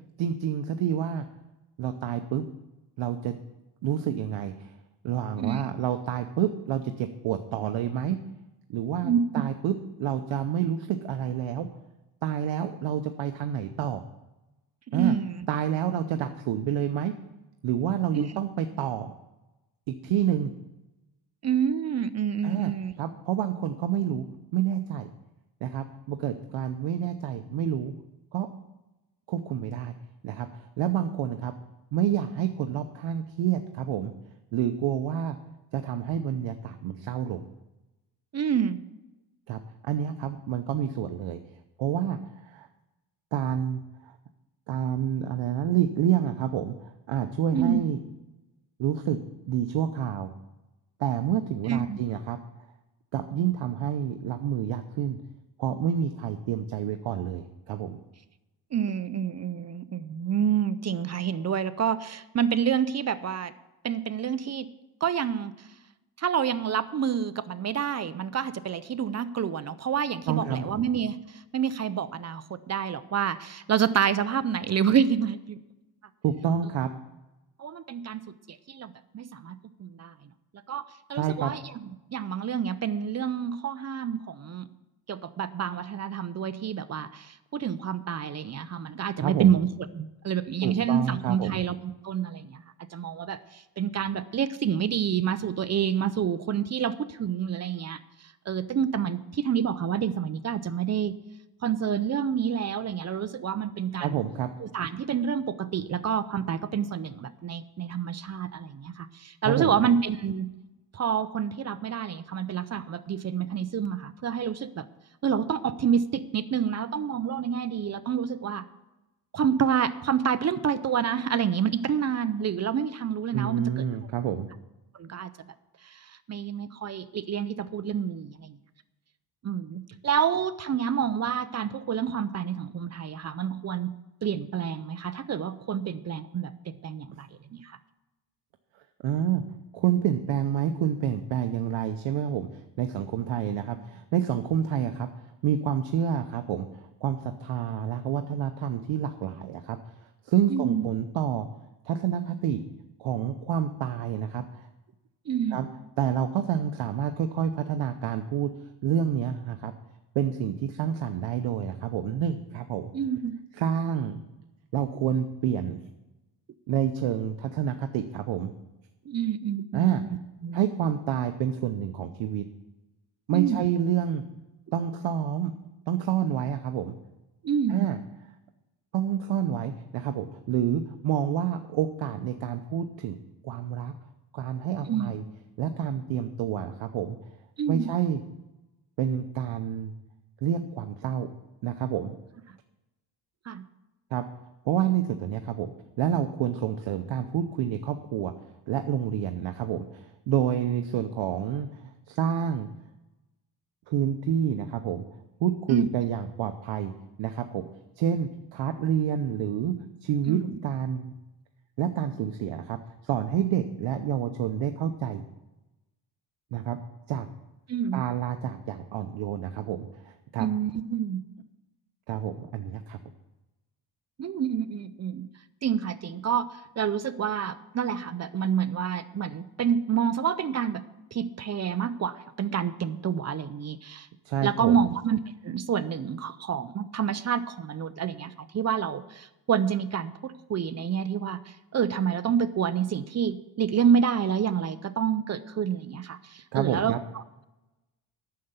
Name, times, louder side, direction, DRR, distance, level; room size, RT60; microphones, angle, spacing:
voice 1, 0.2-1.3 1.8-2.4 3.0-3.4 3.8-4.7 5.0-8.2 8.7-11.7 12.2-14.0 14.9-15.1 15.5-17.1 17.6-19.1 19.9-20.5 22.4-22.7 23.0-24.2 24.5-25.1 25.6-27.9 28.3-28.5 29.3-29.9 30.2-31.5 31.9-34.1 34.5-35.4 35.7-37.4 39.5-41.4 41.8-42.7 43.3-44.1 44.7-48.0 48.8-49.2 49.5-50.3 51.0-52.4 53.1-55.2 55.6-58.0 70.3-70.8 76.2-76.9 81.2-81.5 89.2-89.5 90.6-91.6 104.0-104.5 109.4-109.7 123.3-124.5 139.0-139.4 139.7-142.5 142.8-145.1 145.4-146.7 147.0-149.8 150.3-151.5 151.8-152.6 153.0-154.7 155.5-155.7 156.0-158.5 158.8-159.7 160.1-162.9 163.6-164.2 164.7-165.8 166.7-168.5 169.7-170.0 170.5-172.5 173.3-174.2 174.7-175.5 175.9-177.0 177.7-178.0 178.9-183.2 183.4-183.9 184.3-185.2 185.6-187.2 187.7-188.2 189.0-189.9 190.4-191.3 191.6-192.2 194.1-194.3 194.6-198.3 198.7-202.7 203.9-205.0 205.4-206.9 207.2-207.7 208.0-209.7 210.0-211.1 211.8-215.2 216.5-216.8 217.1-217.3 217.9-220.5 222.1-223.0 234.2-234.8 246.5-247.0, right 9 dB, 80° right, 7 dB, 0.8 m, -28 dB
voice 2, 9.0-9.4 14.9-15.5 18.1-18.3 21.4-22.9 38.3-38.8 47.5-47.8 51.7-52.0 58.7-63.5 63.8-64.7 65.0-65.5 66.2-75.6 77.6-78.2 78.7-80.1 80.7-80.8 81.1-81.6 82.1-84.7 85.1-89.7 89.9-92.6 92.9-98.0 98.5-101.1 101.6-104.2 104.6-110.5 110.9-114.8 115.2-118.6 119.3-123.8 125.0-125.5 125.8-126.0 126.3-128.6 129.4-133.9 134.2-137.8 150.5-150.9 155.3-155.6 162.9-163.4 169.1-170.2 170.4-170.6 173.3-173.7 177.4-177.9 184.9-185.1 187.6-187.9 193.5-193.7 205.7-205.9 210.3-210.4 217.7-218.0 220.4-221.2 224.2-225.3 225.6-226.5 226.8-230.8 231.1-234.1 234.4-247.4, right 8 dB, 35° right, 14 dB, 0.5 m, -28 dB
9.3 x 6.7 x 8.0 m, 1.0 s
cardioid pair, 120°, 45 cm